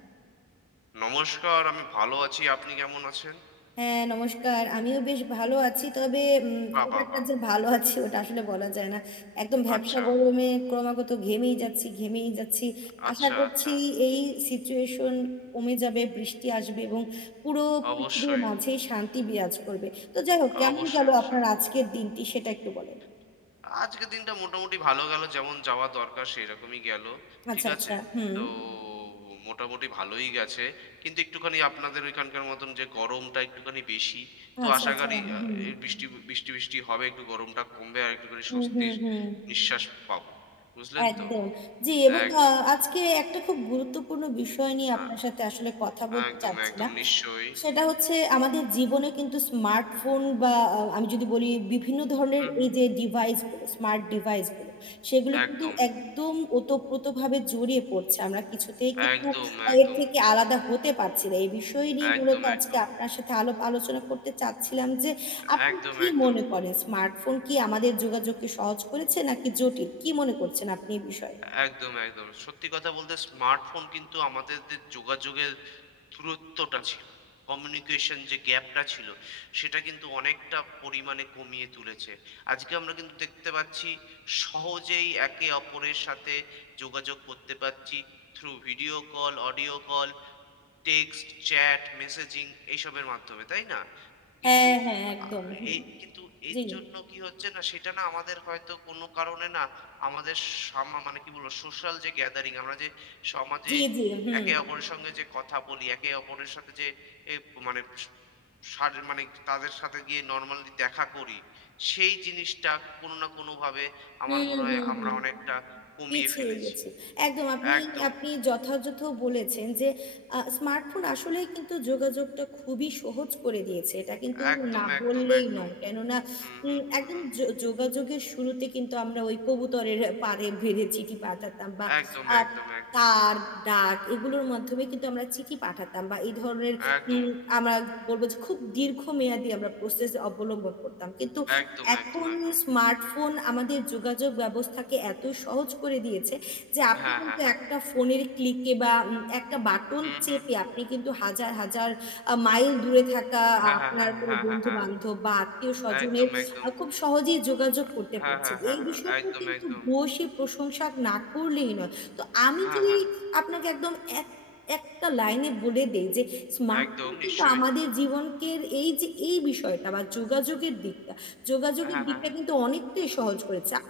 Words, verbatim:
নমস্কার, আমি ভালো আছি। আপনি কেমন আছেন? হ্যাঁ, নমস্কার। আমিও বেশ ভালো আছি। তবে উম বাহ! খুব বাহ! একটা বাহ! যে ভালো আছি ওটা আসলে বলা যায় না। একদম ভ্যাপসা আচ্ছা, গরমে ক্রমাগত ঘেমেই যাচ্ছি, ঘেমেই যাচ্ছি। আশা আচ্ছা, করছি আচ্ছা। এই সিচুয়েশন কমে যাবে, বৃষ্টি আসবে এবং পুরো পৃথিবীর অবশ্যই, মাঝেই শান্তি বিরাজ করবে। তো যাই হোক, কেমন গেল অবশ্যই, অবশ্যই। আপনার আজকের দিনটি সেটা একটু বলেন? আজকের দিনটা মোটামুটি ভালো গেল। যেমন যাওয়া দরকার সেরকমই গেল। ঠিক আচ্ছা, আছে? আচ্ছা। হুম। তো মোটামুটি ভালোই গেছে। কিন্তু একটুখানি আপনাদের ঐখানকার মতন যে গরমটা একটুখানি বেশি। তো আচ্ছা, আশা আচ্ছা। করি আ হুম। এই বৃষ্টি, বৃষ্টি, বৃষ্টি হবে। একটু গরমটা কমবে আর একটুখানি হুম, হুম, স্বস্তির হুম। নিঃশ্বাস পাবো। বুঝলেন তো? একদম। জি, এবং আ একদম। আজকে একটা খুব গুরুত্বপূর্ণ বিষয় নিয়ে আ আপনার সাথে আসলে কথা বলতে একদম, একদম চাচ্ছিলাম। নিশ্চয়ই। সেটা হচ্ছে আমাদের জীবনে কিন্তু স্মার্টফোন বা আ আমি যদি বলি বিভিন্ন ধরনের হুম, এই হুম। যে ডিভাইস গুলো, স্মার্ট ডিভাইস গুলো, সেগুলো কিন্তু একদম, একদম ওতপ্রোতভাবে জড়িয়ে পড়ছে। আমরা কিছুতেই কিন্তু একদম, আ এর একদম, থেকে আলাদা হতে পারছি না। এই বিষয় নিয়ে মূলত একদম, আজকে একদম, আপনার সাথে আলাপ আলোচনা করতে চাচ্ছিলাম যে, আপনি একদম, কি একদম। মনে করেন স্মার্টফোন কি আমাদের যোগাযোগকে সহজ করেছে নাকি জটিল? কি মনে করছেন আপনি এই বিষয়ে? একদম, একদম। সত্যি কথা বলতে স্মার্টফোন কিন্তু আমাদের যে যোগাযোগের দূরত্বটা ছিল, কমিউনিকেশন যে গ্যাপটা ছিল, সেটা কিন্তু অনেকটা পরিমাণে কমিয়ে তুলেছে। আজকে আমরা কিন্তু দেখতে পাচ্ছি সহজেই একে অপরের সাথে যোগাযোগ করতে পারছি through video call, audio call, text, chat, messaging এইসবের মাধ্যমে, তাই না? কিন্তু হ্যাঁ, হ্যাঁ, আ একদম। হুম। এই কিন্তু এর জি। জন্য কি হচ্ছে না, সেটা না আমাদের হয়তো কোনো কারণে না আমাদের সামা মানে কি বলবো সোশ্যাল যে গ্যাদারিং আমরা যে সমাজে জি, জি। হুম। একে অপরের সঙ্গে যে কথা বলি, একে অপরের সাথে যে এ মানে স সার মানে তাদের সাথে গিয়ে নরমালি দেখা করি, সেই জিনিসটা কোনো না কোনোভাবে আমার হুম, মনে হয় হুম, আমরা হুম। অনেকটা কমিয়ে পিছিয়ে ফেলেছি। গেছি। একদম আপনি একদম, আপনি যথাযথ বলেছেন যে আ স্মার্টফোন আসলেই কিন্তু যোগাযোগটা খুবই সহজ করে দিয়েছে। এটা কিন্তু না একদম, একদম, বললেই একদম। নয়। কেননা হুম, উম হুম, একদম হুম। যো যোগাযোগের শুরুতে কিন্তু আমরা ওই কবুতরের পাড়ে বেঁধে চিঠি পাঠাতাম বা একদম, আ একদম, একদম। তার, ডাক এগুলোর মাধ্যমে কিন্তু আমরা চিঠি পাঠাতাম বা এই ধরনের একদম, উম আমরা বলব যে খুব দীর্ঘমেয়াদী আমরা প্রসেস অবলম্বন করতাম। কিন্তু একদম, একদম, এখন একদম। স্মার্টফোন আমাদের যোগাযোগ ব্যবস্থাকে এত সহজ করে দিয়েছে যে আপনি হ্যাঁ, কিন্তু হ্যাঁ, হ্যাঁ। একটা ফোনের ক্লিকে বা উম একটা বাটন হুম, হুম। চেপে আপনি কিন্তু হাজার, হাজার আ মাইল দূরে থাকা আ হ্যাঁ, হ্যাঁ, আপনার হ্যাঁ, কোনো হ্যাঁ, হ্যাঁ, হ্যাঁ। বন্ধু-বান্ধব বা আত্মীয়স্বজনের একদম, একদম। আ খুব সহজেই যোগাযোগ করতে হ্যাঁ, পারছেন। হ্যাঁ, হ্যাঁ, এই হ্যাঁ। বিষয়টাও একদম, কিন্তু একদম। ভূয়সী প্রশংসা না করলেই নয়। তো আমি হ্যাঁ, যদি হ্যাঁ। আপনাকে একদম এক একটা লাইনে বলে দেই যে স্মার্টফোন একদম কিন্তু নিশ্চয়ই। আমাদের জীবনকের এই যে এই বিষয়টা বা যোগাযোগের দিকটা, যোগাযোগের হ্যাঁ, হ্যাঁ, দিকটা হ্যাঁ। কিন্তু অনেকটাই সহজ করেছে।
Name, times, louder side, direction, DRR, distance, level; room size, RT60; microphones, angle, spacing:
voice 1, 0.9-3.4 6.7-7.2 9.7-10.1 13.0-13.8 17.8-18.5 20.5-21.1 23.6-27.2 27.5-28.0 28.3-40.2 40.8-41.3 42.1-42.3 44.9-45.1 46.1-47.6 52.4-52.7 55.3-55.8 59.0-60.0 62.0-62.9 65.5-66.4 71.4-75.8 76.1-77.0 77.5-87.2 87.5-88.0 88.3-90.3 90.8-94.1 94.6-94.8 95.5-99.7 100.0-103.8 104.3-106.9 107.3-108.1 108.6-115.6 116.0-116.7 117.6-118.1 124.3-125.7 126.4-127.3 131.8-133.0 136.8-137.3 141.5-142.6 146.9-147.5 150.0-150.5 153.6-154.9 155.9-156.7 158.2-159.9 162.6-163.0 166.7-167.6 171.8-172.3, left 8 dB, 60° left, 11 dB, 0.8 m, -32 dB
voice 2, 3.8-17.8 18.2-23.0 27.5-28.5 34.6-35.7 38.5-39.4 41.0-46.9 47.6-58.4 58.8-58.9 59.2-59.3 59.7-71.4 94.4-95.8 96.5-96.8 103.7-104.5 114.3-115.2 116.1-116.7 117.0-131.9 132.3-132.4 132.9-136.8 137.1-140.7 141.0-141.5 141.8-156.3 156.6-158.2 158.6-163.0 163.3-164.2 164.7-173.8, left 3 dB, 25° left, 8 dB, 1.0 m, -27 dB
27.5 x 25.0 x 6.8 m, 2.3 s
head